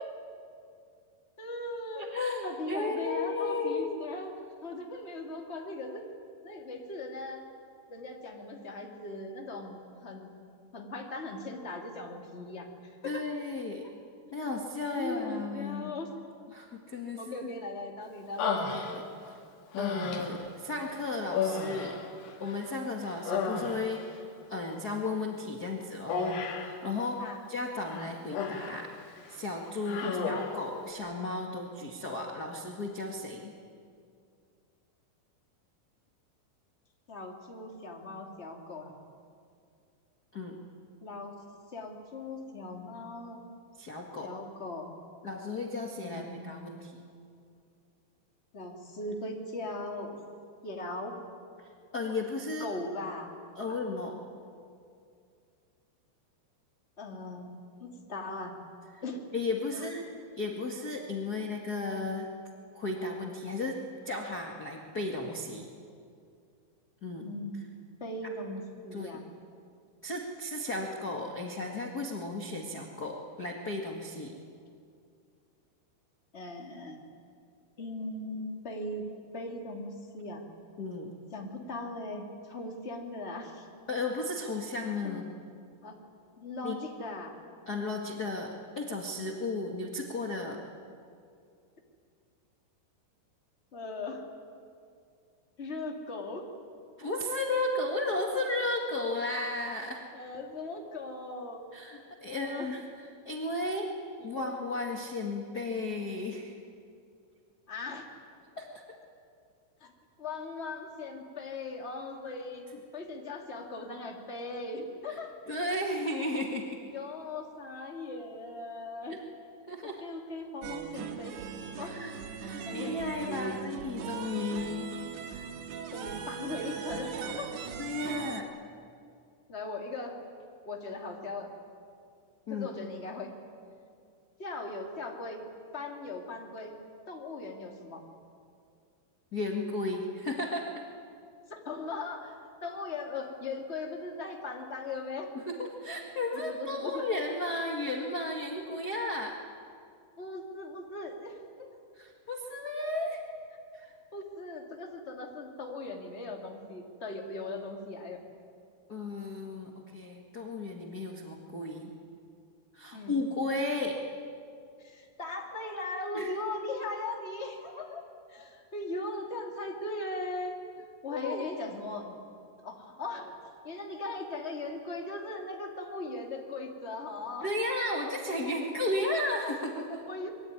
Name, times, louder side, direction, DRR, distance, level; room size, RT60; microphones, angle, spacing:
voice 1, 1.4-2.1 2.4-4.3 4.6-6.1 6.4-7.4 7.9-10.3 10.7-13.2 15.0-16.1 17.2-18.5 27.2-27.4 30.0-30.1 37.1-38.9 41.0-41.3 41.7-43.4 44.2-44.9 46.0-46.5 48.5-50.2 50.6-51.1 52.6-53.3 53.6-53.8 57.0-57.5 57.8-58.6 59.0-59.2 59.7-59.9 67.2-67.6 68.0-69.2 76.3-77.0 77.8-79.0 79.3-80.4 81.3-83.7 85.0-85.2 85.8-85.9 86.4-87.3 93.7-94.2 95.6-96.4 100.1-101.6 102.3-102.7 104.2-104.5 107.7-108.0 109.8-109.9 110.2-112.7 112.9-115.4 116.8-119.2 119.8-121.4 121.8-122.0 122.6-123.0 123.3-123.6 125.9-127.6 129.5-130.1 130.7-131.5 132.5-133.3 134.4-135.5 135.7-136.7 137.1-138.0 141.5-145.3 146.3-147.1 150.2-151.7 154.1-158.2 162.9-163.2 164.8-168.0 168.3-170.5 171.0-172.1 172.6-173.4 173.6-177.5 180.1-180.3, left 2 dB, 20° left, 1 dB, 2.0 m, -39 dB
voice 2, 1.9-4.0 13.0-13.9 14.3-16.0 16.5-17.5 18.6-19.0 19.8-22.0 22.4-24.2 24.5-28.9 29.3-33.5 40.3-40.6 43.8-44.3 45.2-46.9 51.6-51.7 51.9-52.7 53.6-54.2 58.9-59.0 59.3-62.3 62.7-63.8 64.0-65.7 67.0-67.3 68.9-69.2 70.0-74.3 80.8-81.1 83.9-85.3 86.6-86.8 87.7-90.6 97.0-100.0 101.7-102.9 103.2-103.9 104.2-106.6 108.6-109.0 115.1-115.2 115.5-116.8 119.1-119.2 119.7-120.0 121.9-122.1 122.4-124.9 127.8-128.5 132.5-132.7 139.3-140.9 145.3-149.3 152.0-153.2 153.7-153.9 158.9-161.9 162.7-164.0 166.1-166.3 171.1-171.4 177.4-180.0, left 2 dB, 70° left, 0 dB, 0.9 m, -34 dB
Human voice, 18.4-19.3 19.7-20.5 21.3-22.7 23.0-24.1 26.1-26.8 27.8-28.8 29.2-29.4 29.8-30.6, left 5 dB, 85° left, 4.7 m, -33 dB
sound 1, 120.6-128.4, right 6 dB, 70° right, 3.5 m, -39 dB
25.5 x 22.0 x 9.7 m, 2.4 s
omnidirectional pair, 5.2 m